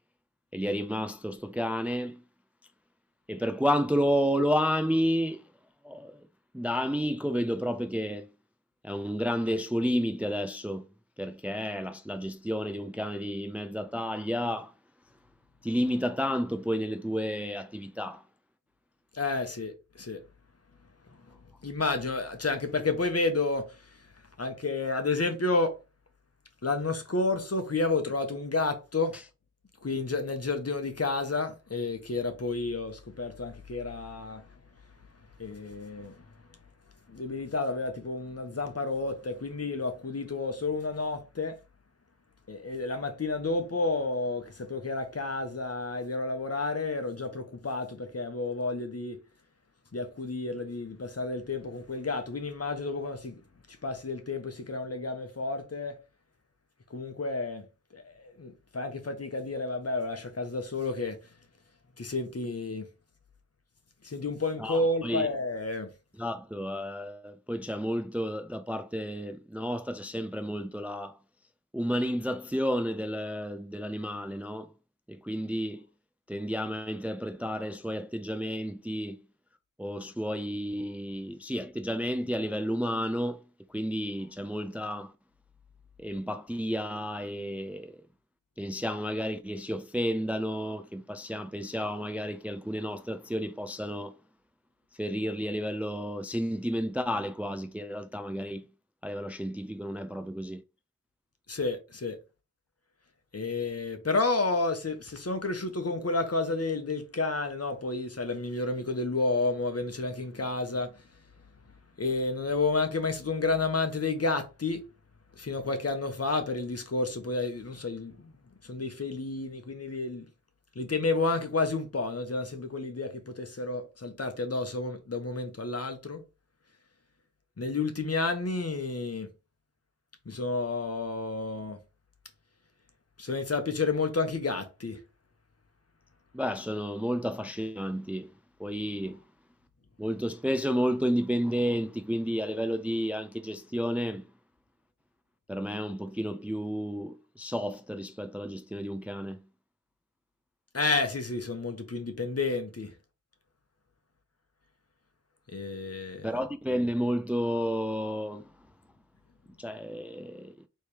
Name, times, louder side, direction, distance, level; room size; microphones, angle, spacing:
voice 1, 0.5-2.2 3.3-5.4 5.8-6.3 6.5-8.3 8.8-10.9 11.2-14.7 15.6-18.2 29.1-29.2 64.6-65.3 66.2-71.2 71.7-74.7 75.1-75.9 76.3-79.2 79.8-83.4 83.7-85.1 86.0-88.0 88.6-94.1 95.0-98.6 99.0-100.6 136.3-138.3 138.6-139.2 140.0-144.3 145.5-149.5 156.2-158.5 159.6-160.5, equal, 5° right, 0.4 m, -31 dB
voice 2, 19.1-20.2 21.6-23.7 24.4-25.8 26.6-29.1 29.8-34.4 35.4-36.1 37.1-41.6 42.5-49.2 49.9-53.4 53.8-56.0 56.9-57.6 57.9-61.2 62.0-62.9 64.0-65.9 101.5-102.2 103.3-110.9 112.0-114.8 115.4-118.3 118.6-120.3 120.7-126.2 127.6-129.3 130.3-131.8 133.2-135.0 150.7-152.9 155.5-156.3, left 3 dB, 50° left, 1.1 m, -30 dB
4.2 x 3.3 x 3.4 m
wide cardioid pair, 60°, 32 cm